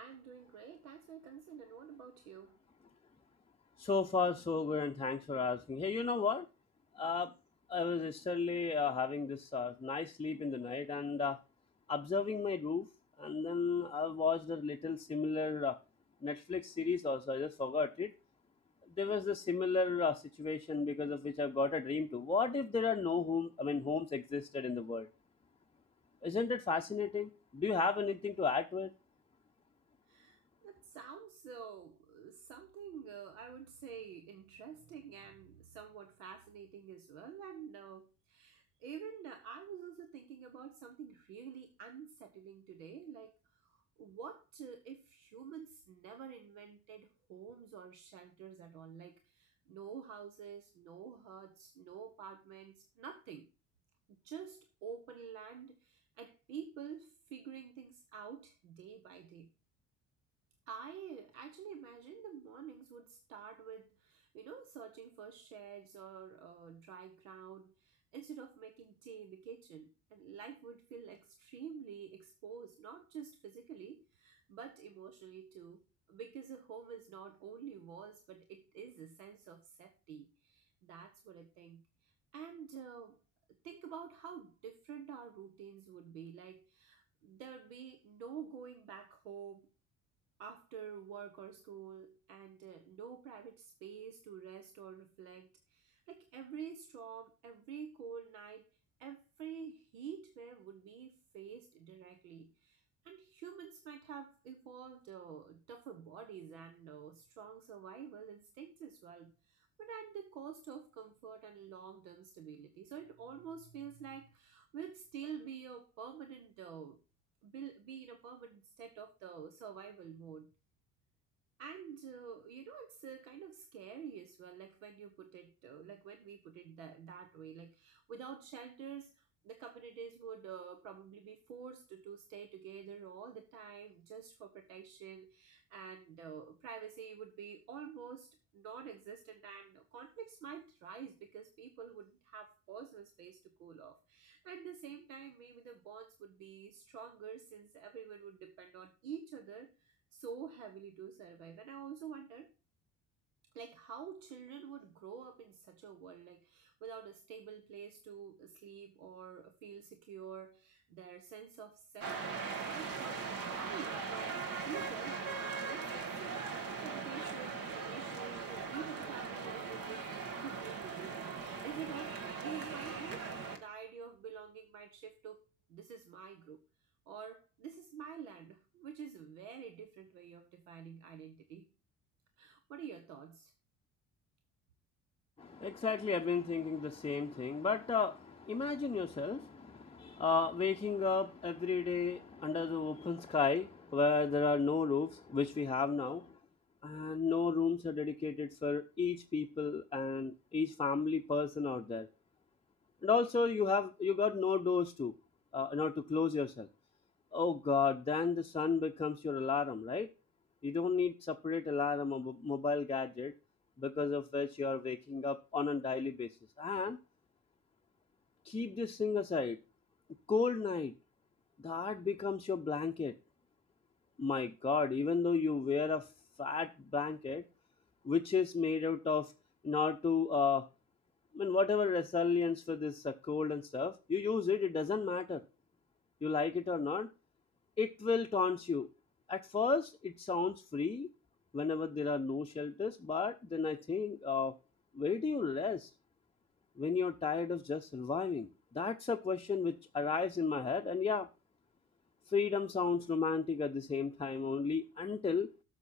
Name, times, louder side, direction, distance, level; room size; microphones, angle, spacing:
voice 1, 0.0-2.6 7.2-7.3 30.1-43.7 44.0-53.5 54.2-59.5 60.7-83.2 83.6-89.7 90.4-98.6 99.0-117.0 117.4-120.5 121.6-152.5 153.5-166.2 166.7-181.7 182.4-183.5, right 7 dB, 80° right, 0.9 m, -49 dB
voice 2, 3.8-6.5 7.0-7.3 7.7-11.4 11.9-12.9 13.2-15.8 16.2-18.1 19.0-25.1 26.2-28.9 185.4-196.4 196.8-202.1 203.0-205.1 205.5-206.7 207.3-210.1 210.6-213.3 213.8-216.3 216.6-217.0 218.4-219.6 220.3-220.9 221.6-223.1 224.2-226.1 226.4-227.4 228.0-229.3 229.6-230.6 231.3-235.4 236.2-237.1 237.8-238.9 239.3-241.1 241.5-244.5 244.9-245.9 246.8-251.3 252.3-255.5, left 5 dB, 15° left, 0.7 m, -33 dB
sound 1, 162.0-173.6, right 5 dB, 60° right, 1.8 m, -40 dB
12.5 x 6.4 x 4.3 m
hypercardioid pair, 55°, 38 cm